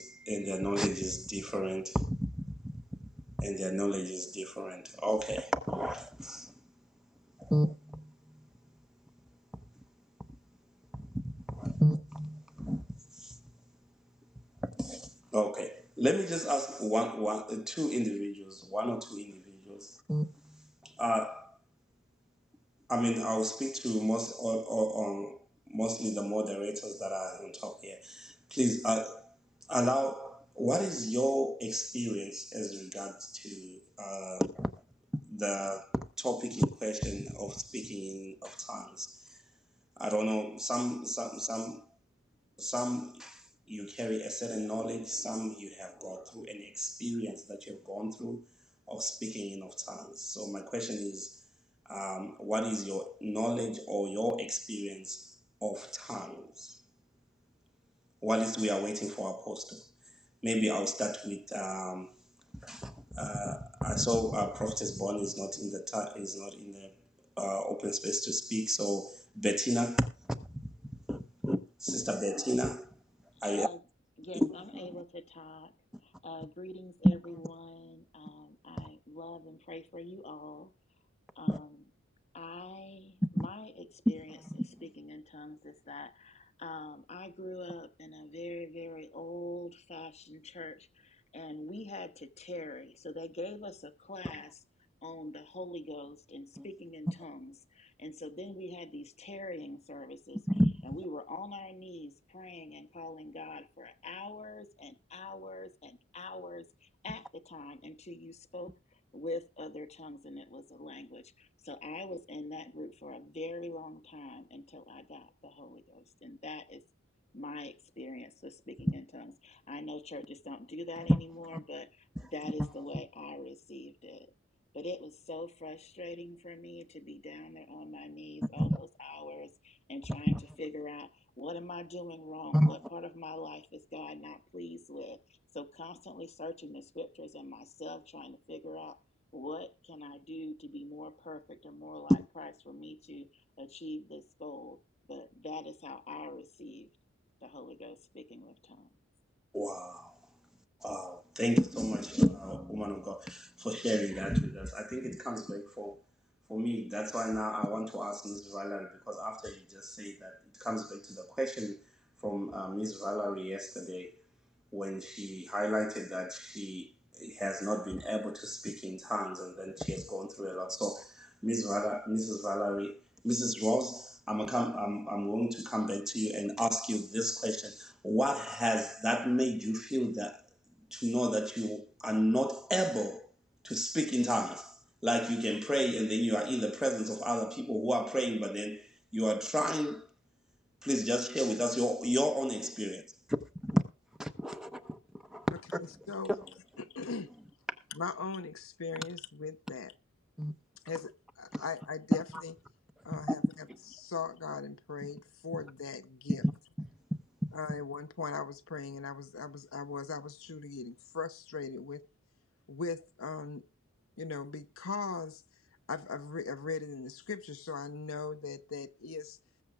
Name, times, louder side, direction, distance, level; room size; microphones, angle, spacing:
voice 1, 0.0-6.5 7.4-8.1 10.9-12.9 13.2-13.4 14.6-20.3 20.8-21.5 22.9-25.4 25.7-29.3 29.7-34.7 35.1-39.2 40.0-41.9 42.6-43.4 43.7-48.4 48.9-51.4 51.9-55.3 55.6-56.8 58.2-59.9 60.4-62.1 62.6-66.9 67.4-70.7 71.1-72.9 73.4-73.7 74.3-74.9 81.5-81.6 83.4-83.5 84.6-84.8 96.6-96.7 100.5-100.7 121.1-121.2 128.6-128.7 130.3-130.4 132.5-132.7 149.5-150.1 150.8-156.0 156.5-161.8 162.2-164.1 164.7-173.0 173.2-180.4 180.9-183.3 183.6-184.7 185.0-190.1 190.8-193.8 194.2-195.0 195.3-195.8 196.3-196.5 200.4-200.5 201.5-201.6 202.1-202.2 203.1-203.4 206.3-206.4 206.8-206.9, equal, ahead, 1.0 m, -33 dB
voice 2, 73.4-73.8 74.2-75.7 76.0-80.7 81.3-81.8 82.3-94.6 95.0-100.4 100.8-116.8 117.3-122.0 122.3-124.3 124.7-135.2 135.5-139.0 139.3-144.8 145.1-146.9 147.4-148.9, left 2 dB, 30° left, 1.1 m, -44 dB
voice 3, 196.8-197.3 197.9-199.9 200.8-202.5 203.0-203.4 204.0-206.4 207.5-212.0 212.7-213.6 214.2-215.4 215.9-219.4, left 5 dB, 80° left, 0.9 m, -39 dB
20.5 x 7.4 x 3.5 m
head